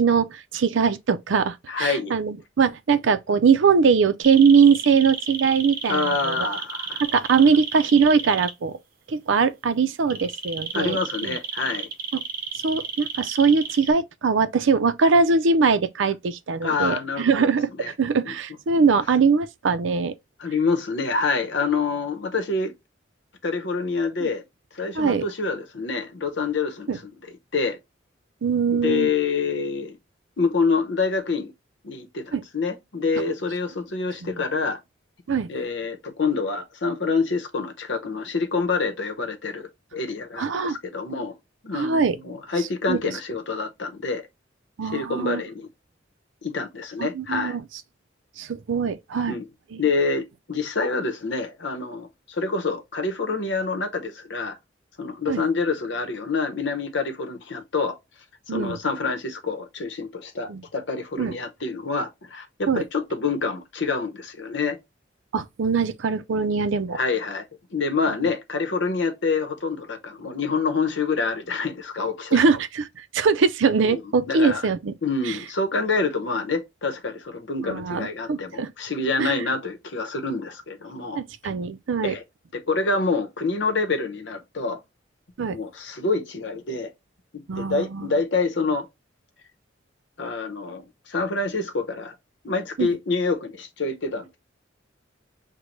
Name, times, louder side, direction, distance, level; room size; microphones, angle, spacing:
voice 1, 0.0-6.6 7.0-8.8 9.1-11.4 12.6-17.7 18.0-20.2 24.2-24.3 24.9-25.3 26.9-27.0 28.4-29.1 32.3-32.4 34.2-34.3 35.3-35.5 40.4-40.8 41.7-42.2 42.6-43.0 44.8-45.4 47.1-47.6 48.4-49.4 49.7-49.8 55.3-55.4 58.5-58.8 60.5-60.6 61.2-61.4 62.7-62.8 65.3-67.0 72.3-74.9 75.3-75.4 77.6-78.7 79.2-79.4 81.2-82.2 85.4-85.6 87.5-88.1 92.8-92.9, right 5 dB, 80° right, 0.5 m, -21 dB
voice 2, 1.7-2.1 5.9-7.0 10.7-11.9 16.6-17.3 17.8-17.9 18.3-18.4 20.4-22.7 23.4-24.4 24.7-26.9 27.5-27.8 28.7-30.0 30.4-31.5 31.8-34.8 35.5-41.4 41.6-44.2 44.9-45.7 46.4-47.6 49.3-49.5 49.8-54.6 55.0-58.0 58.5-64.8 66.9-67.4 67.7-72.4 73.8-74.0 74.3-74.6 75.0-81.2 82.0-82.2 82.5-84.8 85.5-86.9 87.3-88.8 90.2-92.1 92.4-94.4, left 4 dB, 65° left, 0.8 m, -26 dB
sound 1, 4.2-8.5 10.1-13.9, right 6 dB, 50° right, 0.8 m, -32 dB
6.3 x 2.2 x 3.0 m
head